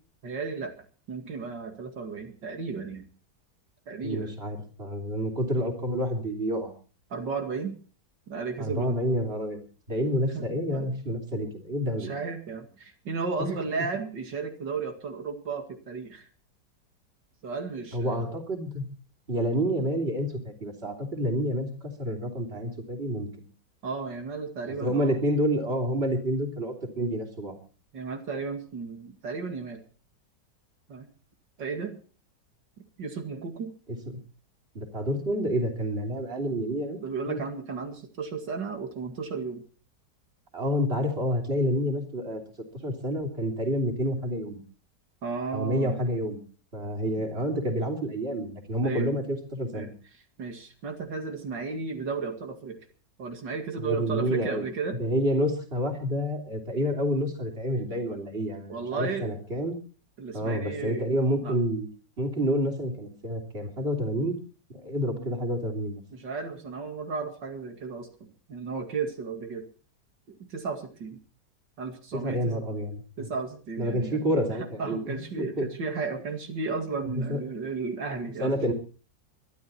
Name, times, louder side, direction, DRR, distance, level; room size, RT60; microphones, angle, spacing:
voice 1, 0.2-0.7 1.1-3.1 3.9-4.4 7.1-7.8 8.3-9.0 10.3-10.9 12.0-16.3 17.4-18.3 23.8-25.1 27.9-29.8 30.9-31.1 31.6-32.0 33.0-33.7 37.0-39.6 45.2-46.0 47.2-47.3 48.8-49.1 49.7-49.9 50.4-52.8 53.2-55.0 58.7-59.3 60.2-61.1 61.4-61.6 65.1-65.3 66.1-69.6 70.3-71.2 71.8-72.6 73.2-74.2 74.5-78.6, right 4 dB, 80° right, 5 dB, 2.9 m, -34 dB
voice 2, 4.0-6.7 8.6-9.6 9.9-12.1 13.4-13.6 17.9-18.9 19.3-23.5 24.8-27.6 33.9-34.2 34.8-37.0 37.3-37.4 40.5-42.4 42.8-44.6 45.5-46.4 46.7-49.9 53.8-54.7 55.0-59.8 60.3-61.9 62.2-64.4 64.7-66.0 72.1-73.3 73.8-75.7 77.0-77.4 78.4-78.7, equal, 35° right, 4 dB, 3.5 m, -29 dB
23.5 x 12.5 x 4.3 m, 0.38 s
omnidirectional pair, 1.9 m